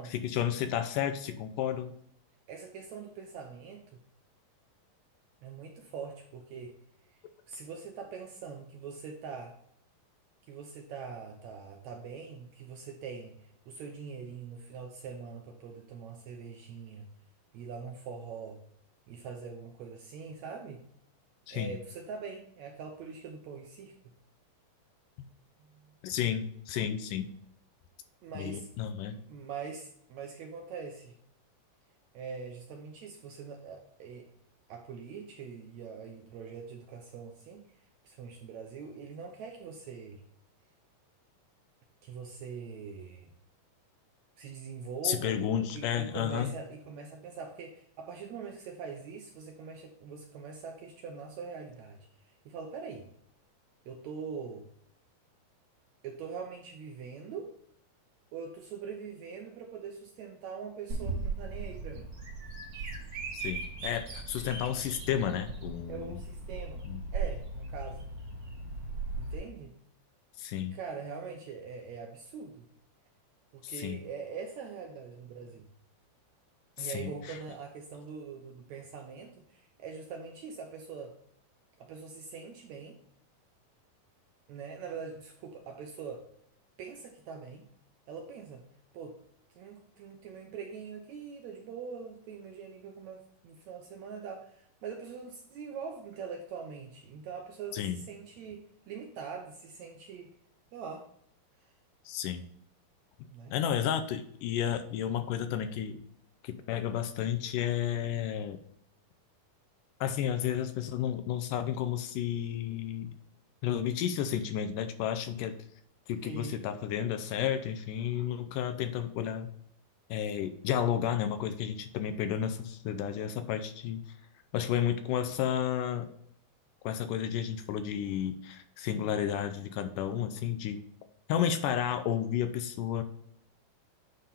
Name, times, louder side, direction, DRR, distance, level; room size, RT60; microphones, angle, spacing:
voice 1, 0.1-1.9 21.5-21.8 26.0-27.3 28.4-29.2 45.0-46.5 63.3-66.2 66.8-67.0 70.4-70.8 73.6-74.0 76.8-77.4 97.7-98.0 102.1-102.5 103.5-106.0 106.4-108.6 110.0-113.1 113.6-115.5 116.1-119.5 120.1-124.0 124.5-126.1 126.8-130.8 131.3-133.0, left 9 dB, 80° left, 9 dB, 2.1 m, -32 dB
voice 2, 2.5-4.0 5.4-6.8 7.5-9.6 10.4-17.1 17.5-18.6 19.1-20.8 21.5-24.1 25.6-26.0 28.2-28.7 29.1-31.1 32.1-34.3 34.7-37.7 38.0-40.2 42.0-43.3 44.4-53.1 53.9-54.6 56.0-57.5 58.3-62.1 65.9-66.8 67.1-68.0 69.2-69.7 70.5-72.7 73.5-75.7 76.8-81.1 81.8-83.0 84.5-86.2 86.8-87.7 88.1-88.6 88.9-89.2 89.6-100.3 100.7-101.1 103.3-103.6 116.2-116.7 128.9-129.2, right 5 dB, 75° right, 3 dB, 1.7 m, -43 dB
Bird vocalization bird call bird song, 60.9-69.3, right 3 dB, 45° right, 3.4 m, -38 dB
9.3 x 4.0 x 4.2 m, 0.69 s
omnidirectional pair, 4.0 m